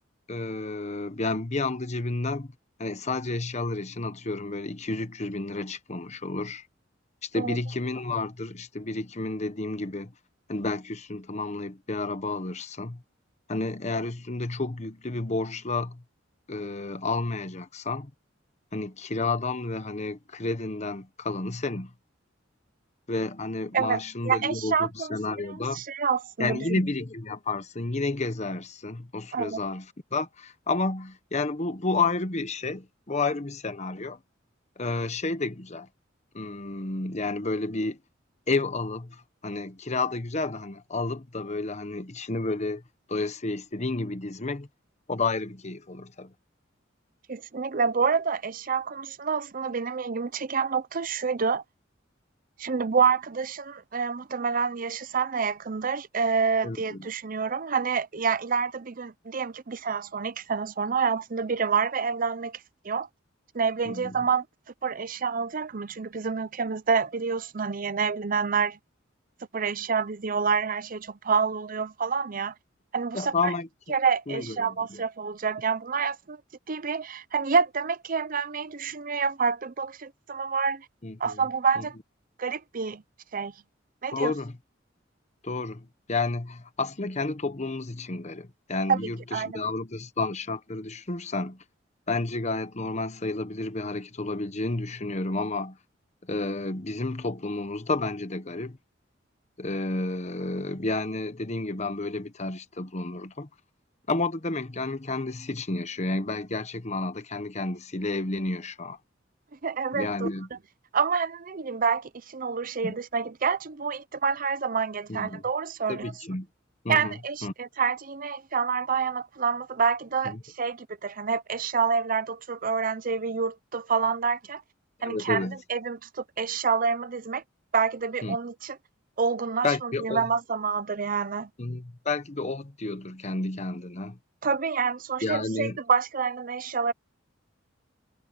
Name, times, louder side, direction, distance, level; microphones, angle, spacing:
voice 1, 0.3-2.5 2.8-6.6 7.2-10.1 10.5-13.0 13.5-16.0 16.5-18.1 18.7-21.9 23.1-25.8 26.4-29.8 30.1-34.2 34.8-35.9 36.3-38.0 38.5-42.8 43.1-44.7 45.1-46.3 56.6-57.1 63.9-64.2 73.1-73.7 74.3-75.0 81.0-81.5 81.8-81.9 84.1-84.5 85.4-91.6 92.1-95.8 96.3-98.8 99.6-103.5 104.1-109.0 109.9-110.5 112.8-112.9 115.1-115.4 115.9-116.5 116.8-117.5 120.2-120.4 125.0-125.6 128.2-128.4 129.6-130.2 131.6-134.2 135.2-135.8, left 3 dB, 35° left, 1.1 m, -31 dB
voice 2, 23.7-25.1 25.7-26.8 29.3-29.6 47.3-51.6 52.6-63.1 63.5-64.5 64.8-68.8 69.5-72.5 72.9-73.5 73.9-76.4 76.7-80.9 81.2-81.9 82.4-83.0 83.3-83.5 84.0-84.3 88.9-89.0 89.3-89.6 109.6-110.3 110.9-116.1 116.9-124.6 125.0-127.4 127.7-128.8 129.2-131.5 134.4-136.9, right 5 dB, 45° right, 0.7 m, -27 dB
head